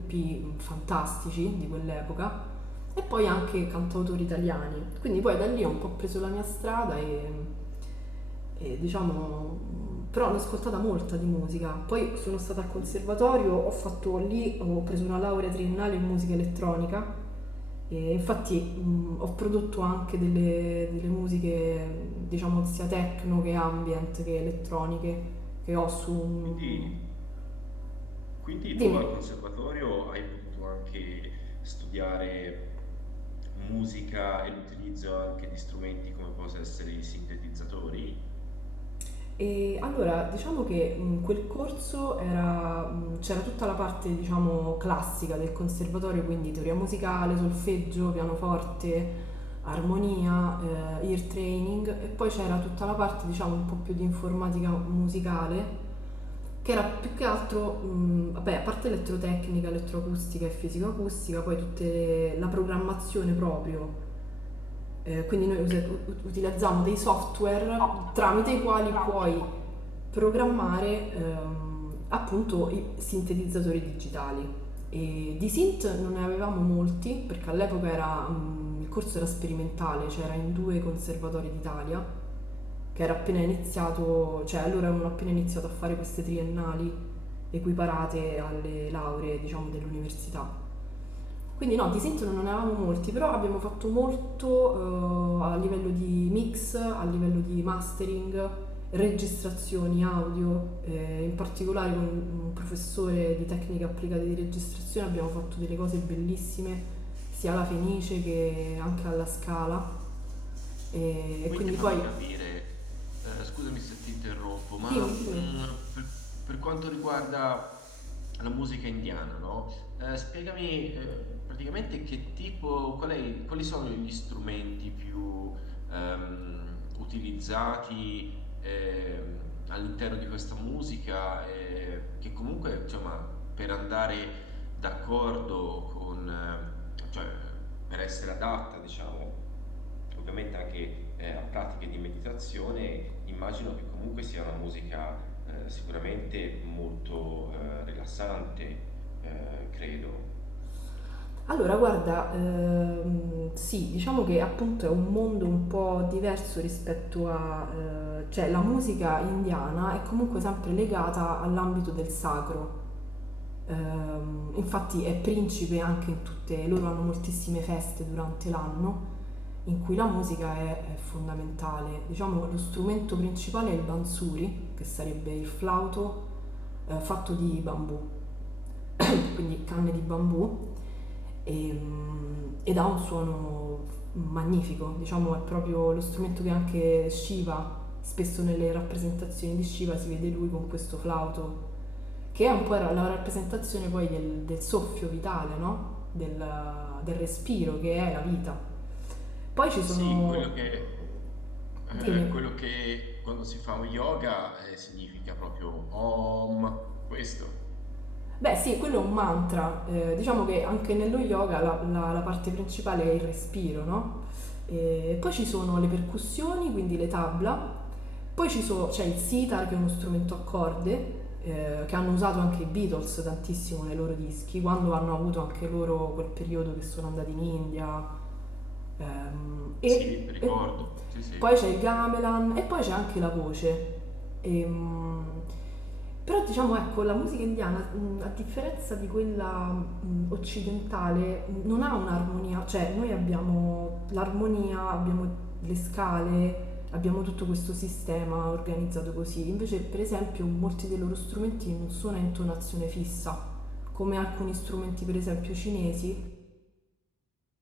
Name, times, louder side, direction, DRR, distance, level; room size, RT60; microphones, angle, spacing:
voice 1, 0.0-2.3 3.0-7.5 8.6-17.0 17.9-25.2 25.7-26.9 28.8-29.0 39.4-49.1 49.7-55.7 56.7-63.9 65.1-65.9 66.2-67.8 68.2-69.4 70.2-72.8 73.1-73.9 74.1-74.5 74.9-77.2 77.5-82.0 83.0-85.5 85.8-86.0 86.3-87.0 87.5-90.5 91.6-94.2 94.4-98.5 98.9-100.6 100.9-104.7 105.0-106.8 107.4-109.8 110.9-112.0 114.9-115.5 151.5-162.7 163.7-166.2 166.5-169.0 169.7-174.5 175.0-176.1 176.9-178.0 179.0-180.5 181.5-183.8 184.2-187.6 188.2-191.5 192.4-195.8 196.1-198.6 199.6-200.5 201.9-202.3 208.4-214.1 214.7-217.6 218.4-221.0 221.4-228.0 229.0-230.1 230.4-230.6 231.4-233.8 234.4-235.4 236.3-238.3 238.6-245.3 245.6-246.6 246.9-253.4 254.0-256.1, equal, 5° right, 4 dB, 0.3 m, -29 dB
voice 2, 26.4-27.0 28.4-32.6 33.4-38.2 65.7-66.0 67.8-68.5 68.9-69.3 111.5-112.6 113.2-116.1 116.5-117.6 118.4-128.3 128.6-133.3 133.6-136.7 137.0-137.6 137.9-139.3 140.1-148.8 149.2-150.2 199.9-200.8 201.9-206.8 207.1-207.6 229.9-230.8 231.1-231.5, left 6 dB, 60° left, 8 dB, 0.7 m, -36 dB
sound 1, 105.0-118.3, right 2 dB, 60° right, 2.8 m, -55 dB
11.0 x 11.0 x 2.3 m, 1.2 s
wide cardioid pair, 130°, 40 cm